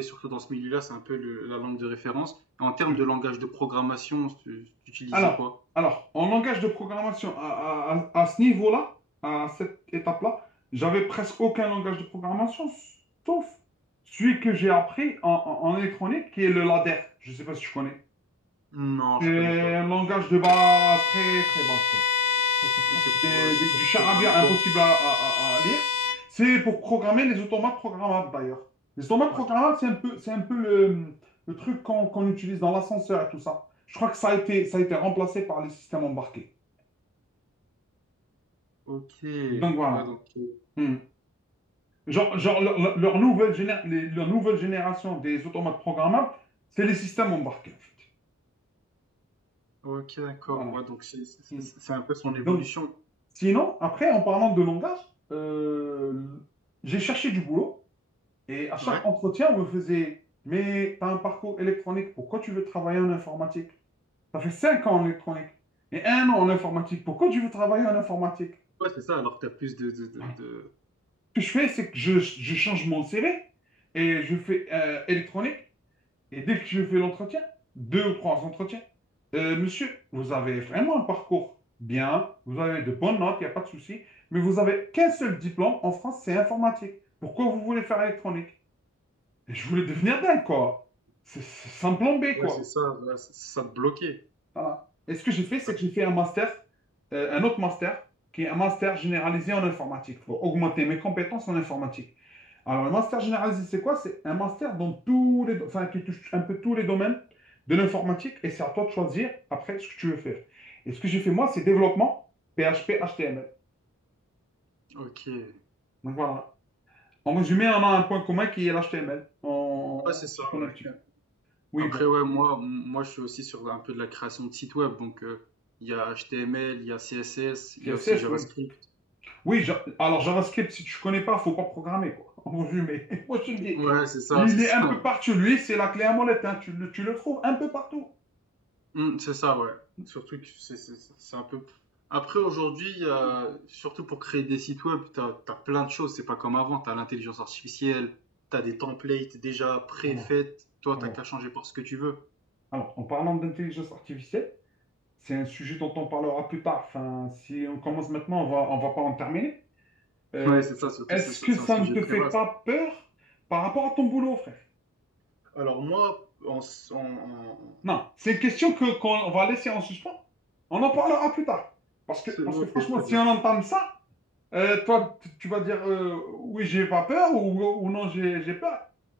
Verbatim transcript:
surtout dans ce milieu-là, c'est un peu le, la langue de référence. En termes de langage de programmation, tu, tu utilises alors, quoi? Alors, en langage de programmation, à, à, à ce niveau-là, à cette étape-là, j'avais presque aucun langage de programmation, sauf celui que j'ai appris en, en, en électronique, qui est le ladder. Je ne sais pas si tu connais. Non. C'est un langage de base très très bas. C'est du charabia impossible à, à, à lire. C'est pour programmer les automates programmables d'ailleurs. Les automates programmables, c'est un peu, c'est un peu le, le truc qu'on qu'on utilise dans l'ascenseur et tout ça. Je crois que ça a été, ça a été remplacé par les systèmes embarqués. Ok. Donc voilà. Ouais, donc... Hmm. Genre, genre leur, leur, nouvelle géné les, leur nouvelle génération des automates programmables, c'est les systèmes embarqués. Ok, d'accord. Voilà. Ouais, donc c'est un peu son évolution. Donc, sinon, après, en parlant de langage, euh, j'ai cherché du boulot et à chaque ouais. entretien, on me faisait « Mais tu as un parcours électronique, pourquoi tu veux travailler en informatique? Ça fait cinq ans en électronique et un an en informatique, pourquoi tu veux travailler en informatique ?» Ouais, c'est ça, alors que tu as plus de, de, de, de... Ce que je fais, c'est que je, je change mon C V et je fais euh, électronique et dès que je fais l'entretien, deux ou trois entretiens, Euh, monsieur, vous avez vraiment un parcours bien, vous avez de bonnes notes, il n'y a pas de souci, mais vous n'avez qu'un seul diplôme en France, c'est informatique. Pourquoi vous voulez faire électronique? Et je voulais devenir dingue, quoi. C'est sans plomber, quoi. Ouais, c'est ça, là, ça te bloquait. Voilà. Et ce que j'ai fait, c'est que j'ai fait un master, euh, un autre master, qui est un master généralisé en informatique, pour augmenter mes compétences en informatique. Alors, le master généralisé, c'est quoi? C'est un master dans tous les, enfin, qui touche un peu tous les domaines de l'informatique, et c'est à toi de choisir après ce que tu veux faire. Et ce que j'ai fait moi, c'est développement, P H P, H T M L. Ok. Donc voilà. En résumé, on a un point commun qui est l'H T M L. En... Ouais, c'est ça. Oui, après, bon. ouais, moi, moi, je suis aussi sur un peu de la création de sites web. Donc, il euh, y a H T M L, il y a C S S, il y a aussi JavaScript. Oui, ja... alors JavaScript, si tu ne connais pas, il ne faut pas programmer, quoi. En résumé. Moi, je te le dis. Ouais, c'est ça. Il est, est un ça. peu partout. Lui, c'est la clé à molette. Hein. Tu, le, tu le trouves un peu partout. Mmh, c'est ça, ouais. Surtout que c'est un peu... Après, aujourd'hui, euh, surtout pour créer des sites web, tu as, as plein de choses. C'est pas comme avant. Tu as l'intelligence artificielle, tu as des templates déjà préfaites. Toi, tu n'as qu'à changer pour ce que tu veux. Alors, en parlant d'intelligence artificielle, c'est un sujet dont on parlera plus tard. Enfin, si on commence maintenant, on va, on va pas en terminer. Euh, ouais, c'est ça. Est-ce que ça ne te fait pas peur par rapport à ton boulot, frère? Alors, moi, en... en, en... Non, c'est une question qu'on qu va laisser en suspens. On en parlera plus tard. Parce que, parce que franchement, si on entame ça, euh, toi, tu vas dire euh, oui, j'ai pas peur ou, ou non, j'ai peur.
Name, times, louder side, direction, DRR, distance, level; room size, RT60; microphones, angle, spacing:
voice 1, 0.0-2.3 2.6-5.5 18.7-19.7 22.9-23.5 24.0-24.6 29.3-29.4 38.9-40.6 49.8-51.3 51.6-52.9 58.8-59.0 68.8-70.7 92.3-94.2 114.9-115.6 120.0-121.0 121.8-125.4 125.8-128.7 133.7-135.0 138.9-139.8 140.1-141.6 142.1-148.1 148.5-150.5 150.8-152.2 160.4-161.2 161.6-162.3 165.5-167.8 172.4-173.2, right 4 dB, 75° right, 7 dB, 1.4 m, -30 dB
voice 2, 5.8-8.9 9.2-10.4 10.7-12.8 13.3-13.5 14.1-17.9 19.2-22.0 22.6-28.6 29.0-31.1 31.5-33.6 33.9-36.4 39.5-40.0 40.8-41.0 42.1-46.4 46.8-47.7 50.5-50.8 51.5-51.7 52.4-52.7 53.4-55.0 55.3-56.4 56.8-57.7 58.5-60.2 60.5-63.6 64.3-65.5 65.9-68.5 70.2-70.3 71.3-73.4 73.9-75.6 76.3-77.4 77.8-78.8 79.3-81.5 81.8-84.0 84.3-86.9 87.2-88.4 89.5-90.8 91.3-92.6 94.6-94.8 95.1-96.6 97.1-98.0 98.3-107.2 107.7-112.2 112.6-113.4 116.0-116.4 117.3-120.2 120.5-120.7 121.7-122.0 127.8-128.4 129.5-132.2 132.5-133.8 134.3-138.1 143.2-143.3 150.1-150.2 151.0-151.1 152.7-154.5 155.3-159.6 160.3-160.7 161.1-163.0 163.5-164.5 167.8-170.2 170.7-171.6 172.1-172.4 172.8-173.9 174.5-178.8, right 1 dB, ahead, 0 dB, 1.7 m, -26 dB
Bowed string instrument, 20.4-26.2, left 6 dB, 70° left, 1.4 m, -25 dB
10.0 x 8.5 x 3.7 m, 0.29 s
head